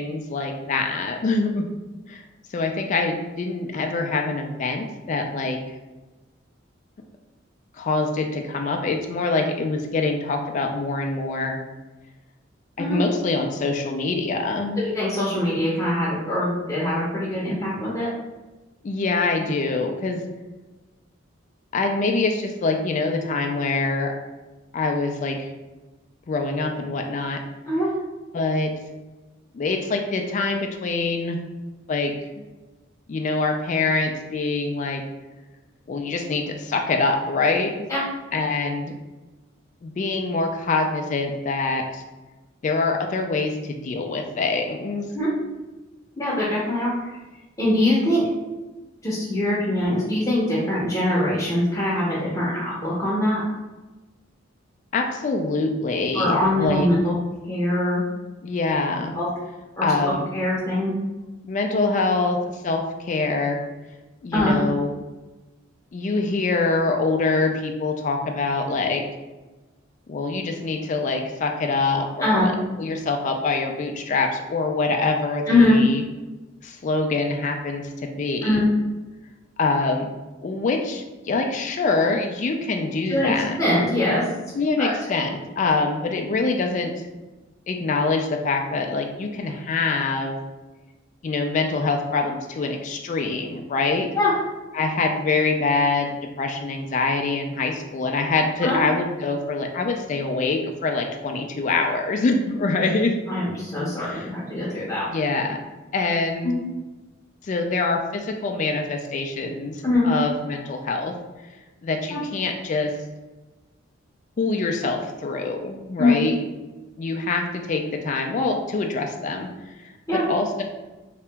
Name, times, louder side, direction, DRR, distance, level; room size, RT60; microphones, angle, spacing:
voice 1, 0.0-1.7 2.1-2.2 2.5-5.6 7.8-11.6 12.8-14.8 18.8-20.2 21.7-24.1 24.7-25.5 26.3-27.4 28.3-28.7 29.5-31.4 31.9-32.1 33.1-35.0 35.9-37.7 38.3-38.9 39.8-42.0 42.6-45.1 54.9-56.9 58.4-59.1 59.8-60.3 61.4-63.6 64.2-64.9 65.9-69.0 70.1-72.5 72.8-76.0 76.6-78.6 79.6-80.1 80.4-83.6 84.5-86.9 87.7-90.4 91.2-94.1 94.7-103.1 104.0-104.3 104.7-104.8 105.1-105.6 105.9-106.5 107.4-111.1 111.8-112.9 114.4-116.3 117.0-119.5 119.8-120.6, left 3 dB, 40° left, 3 dB, 0.3 m, -24 dB
voice 2, 14.8-18.1 27.7-27.9 37.9-38.0 45.1-45.3 46.2-47.1 47.6-48.3 49.0-53.4 56.1-57.1 57.5-58.0 59.1-59.3 59.8-60.9 64.3-64.6 72.2-72.5 75.5-75.8 78.4-78.7 83.1-84.2 84.8-84.9 94.1-94.3 98.6-98.8 103.3-105.1 106.4-106.5 109.8-110.1 112.1-112.2 116.0-116.2 120.1-120.2, left 1 dB, 15° left, -7 dB, 0.7 m, -22 dB
3.4 x 2.8 x 3.4 m, 1.2 s
head